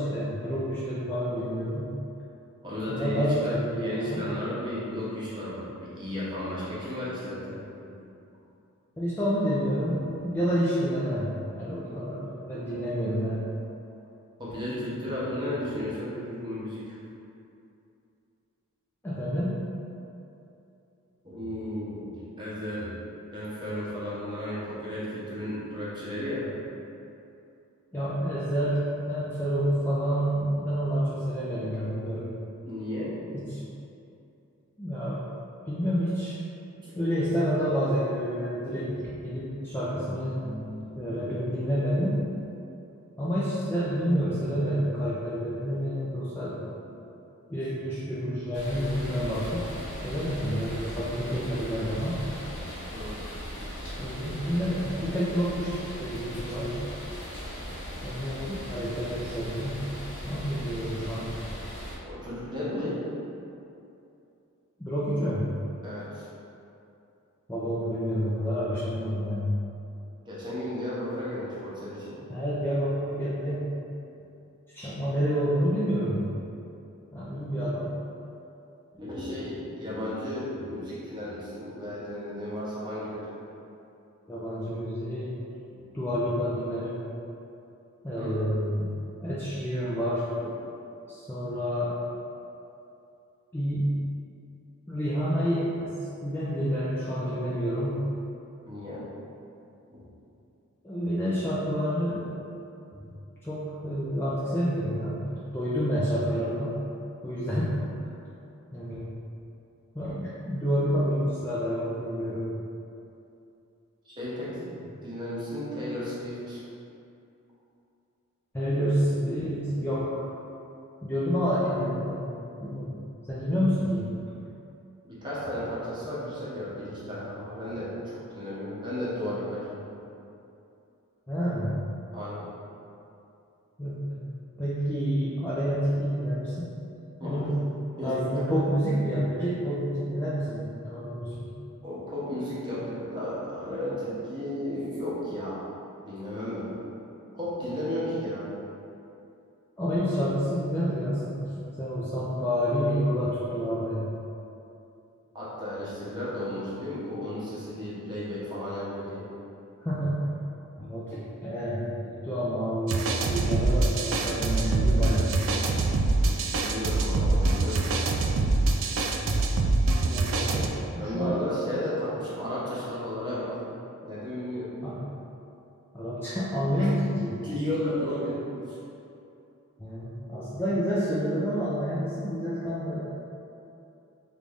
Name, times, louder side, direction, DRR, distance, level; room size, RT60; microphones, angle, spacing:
voice 1, 0.0-1.9 2.9-4.2 9.0-13.4 19.0-19.5 27.9-32.3 33.3-33.6 34.8-35.2 35.7-36.4 36.9-40.4 40.9-42.2 43.2-46.6 47.5-49.6 50.0-52.2 54.0-56.8 58.0-59.8 60.2-61.3 64.8-65.5 67.5-69.6 72.3-73.7 74.7-76.2 77.1-77.9 84.3-85.4 85.9-87.0 88.0-88.9 89.2-90.3 91.1-91.9 93.5-93.9 94.9-96.0 96.2-98.2 100.8-102.3 102.9-103.1 103.4-105.2 105.5-106.8 107.2-107.8 108.7-109.1 109.9-112.5 118.5-120.2 121.0-122.3 122.6-122.9 123.3-124.1 131.3-131.7 133.8-136.8 137.2-137.6 138.0-141.5 149.8-151.4 151.8-154.1 159.8-160.2 160.8-163.0 163.3-165.4 169.2-169.7 170.1-171.4 174.8-175.2 175.9-177.4 179.8-183.0, equal, 10° left, -10 dB, 0.4 m, -29 dB
voice 2, 2.6-7.9 9.9-10.2 11.9-12.0 12.5-12.8 14.4-17.0 21.2-23.0 23.3-26.5 32.6-33.1 40.4-40.9 52.9-53.2 62.0-63.0 65.8-66.3 70.3-72.2 79.0-83.3 85.7-85.8 88.2-88.5 98.7-99.1 99.9-100.1 112.1-112.3 114.1-114.7 115.0-116.6 125.1-129.9 132.1-132.5 137.2-137.4 138.0-138.1 141.8-145.6 146.0-146.7 147.3-148.5 155.3-159.3 166.6-167.9 171.0-173.5 174.0-174.7 176.8-176.9 177.4-178.4 178.7-178.8, left 1 dB, 20° right, -9 dB, 0.8 m, -34 dB
sound 1, 48.5-62.0, equal, 55° left, 0.9 m, -38 dB
sound 2, 162.9-170.7, right 2 dB, 60° right, 0.3 m, -25 dB
3.1 x 2.5 x 3.5 m, 2.7 s
head